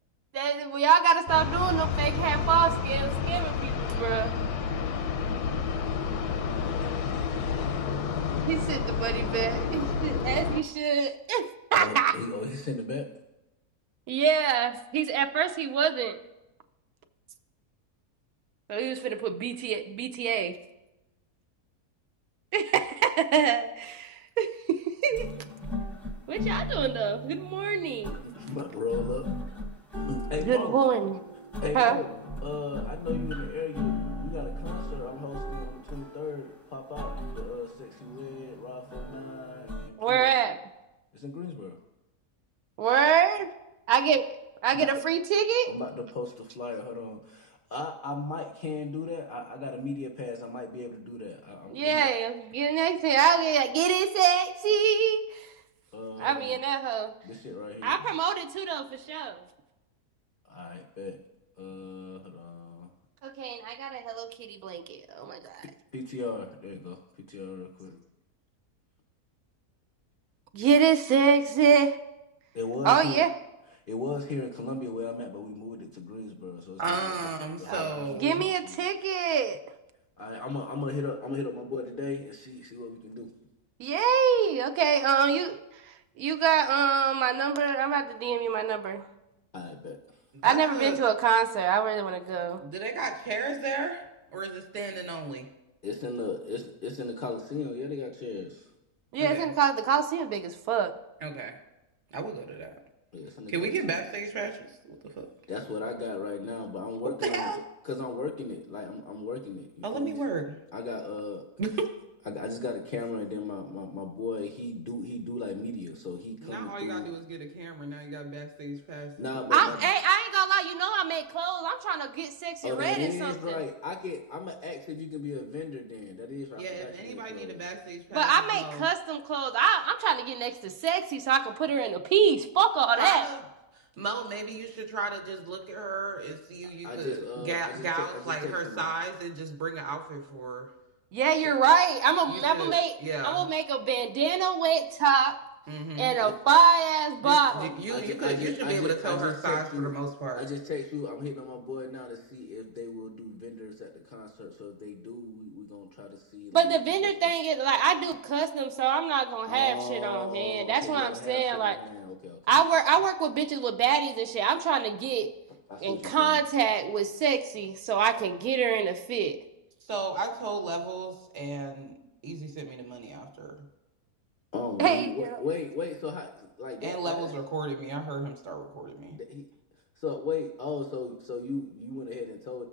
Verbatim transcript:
That, well, y'all gotta stop doing them fake half off scams, scamming people, bruh. He sent the buddy back. As he should. Oh, he sent it back? Yeah. He's at first he wasn't. So he was finna put B T A B T A. What y'all doing though? Good morning. About to roll up. Hey, good morning. Hey, huh? uh, I know you in the area. We got a concert I'm hosting on the twenty-third. Pop out the uh, Sexy Red, Rob forty-nine. Where at? It's in Greensboro. Word? I get I get a free ticket? I'm about to post a flyer. Hold on. I, I might can do that. I, I got a media pass. I might be able to do that. I, yeah, get next thing. I'll get, get it sexy. Uh, I'll be in that hoe. This shit right here. I promote it too though for sure. Alright, bet. Uh, hold on. Okay, and I got a Hello Kitty blanket. Oh my god. P T R. There you go. P T R real quick. Get it sexy. It was. Oh here. Yeah. It was here in Columbia where I'm at, but we moved it to Greensboro. So it's um, so give me a ticket. Alright, I'm gonna I'm gonna hit up I'm gonna hit up my boy today and see see what we can do. Yay! Okay, um, you you got um my number. I'm about to D M you my number. I bet. I've never been to a concert. I really want to go. Do they got chairs there, or is it standing only? It's in the it's it's in the Coliseum. Yeah, they got chairs. Yeah, okay. It's in the Coliseum. The Coliseum big as fuck. Okay, I would go to that. Yeah, can we get backstage passes? What the fuck? That's what I got right now, but I'm working on it because I'm working it. Like I'm, I'm working it. Oh, let me work. I got uh, I, got, I just got a camera, and then my, my, my boy he do he do like media, so he. Now all you gotta do is get a camera. Now you got backstage passes. Nah, but I'm, hey, I ain't gonna lie. You know I make clothes. I'm trying to get sexy oh, red or something. Right. I get. I'm gonna ask if you can be a vendor. Then that is right. Yeah. If anybody need a backstage pass. But I make um, custom clothes. I, I'm trying to get next to sexy so I can put her in a piece. Fuck all that. Mo, maybe you should try to just look at her and see if you I could just, uh, gouge ga- like her size and just bring an outfit for her. Yeah, you're right. I'm gonna, I'm gonna make, yeah. I'm gonna make a bandana wet top mm-hmm. and a fire ass bottom. You, you, you, could, you should be able to tell her size for the most part. I just text you. I'm hitting on my boy now to see if they will do vendors at the concert. So if they do, we we gonna try to see. But the vendor thing is like I do custom, so I'm not gonna have oh, shit on hand. That's what I'm saying. Like. Okay, okay. I work I work with bitches with baddies and shit. I'm trying to get in contact with sexy so I can get her in a fit. So I told Levels and Easy sent me the money after. Oh, hey, wait, wait, wait. So how like and Levels recorded me. I heard him start recording me. So wait, oh, so so you you went ahead and told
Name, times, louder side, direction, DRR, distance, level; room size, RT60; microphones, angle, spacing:
voice 1, 0.3-4.3 8.3-11.4 11.7-12.1 14.1-16.2 18.7-20.6 22.5-24.4 25.0-25.3 26.3-28.2 30.4-31.2 31.7-32.0 40.0-40.6 42.8-43.5 43.9-44.2 44.6-45.7 51.7-55.5 56.2-57.1 57.8-59.4 63.2-65.6 70.5-72.0 72.8-73.3 77.7-77.8 78.1-79.6 83.8-85.6 86.2-89.0 90.4-92.6 99.1-100.9 119.5-123.6 128.1-133.2 141.1-143.0 143.2-145.4 146.0-147.7 156.5-161.8 162.5-165.3 165.8-169.4 174.8-175.4, right 8 dB, 75° right, 9 dB, 1.0 m, -25 dB
sound 1, 1.3-10.6, left 6 dB, 90° left, 1.2 m, -29 dB
voice 2, 11.8-13.1 28.2-29.3 30.0-30.8 31.6-32.1 32.4-40.6 41.1-41.8 44.7-45.0 45.7-52.1 55.9-56.6 57.2-58.1 60.5-61.2 61.6-62.9 65.9-67.0 67.3-68.0 72.5-73.2 73.9-77.1 77.6-78.1 78.3-78.8 80.2-83.3 89.5-90.2 95.8-98.7 103.1-104.0 105.5-107.5 107.8-110.2 110.7-111.4 112.3-117.1 118.9-119.9 122.6-127.6 136.8-138.9 146.2-146.3 147.6-149.9 150.3-156.7 157.0-157.1 159.5-162.4 165.7-166.4 174.5-177.3 179.1-179.4 180.0-182.7, left 3 dB, 60° left, 2 dB, 0.5 m, -36 dB
sound 2, 25.1-39.9, left 2 dB, ahead, 0.6 m, -37 dB
voice 3, 76.8-78.4 90.3-91.0 92.6-94.0 94.3-95.5 99.2-99.5 101.2-101.6 102.1-102.7 103.5-105.3 107.2-107.6 109.8-110.6 111.6-111.7 116.4-119.6 126.6-128.8 133.0-133.4 134.0-140.7 142.3-143.4 145.7-146.2 147.2-150.4 169.8-171.9 172.2-173.5 176.8-179.2, right 4 dB, 55° right, 5 dB, 1.0 m, -34 dB
16.5 x 7.1 x 2.4 m, 0.97 s
omnidirectional pair, 1.6 m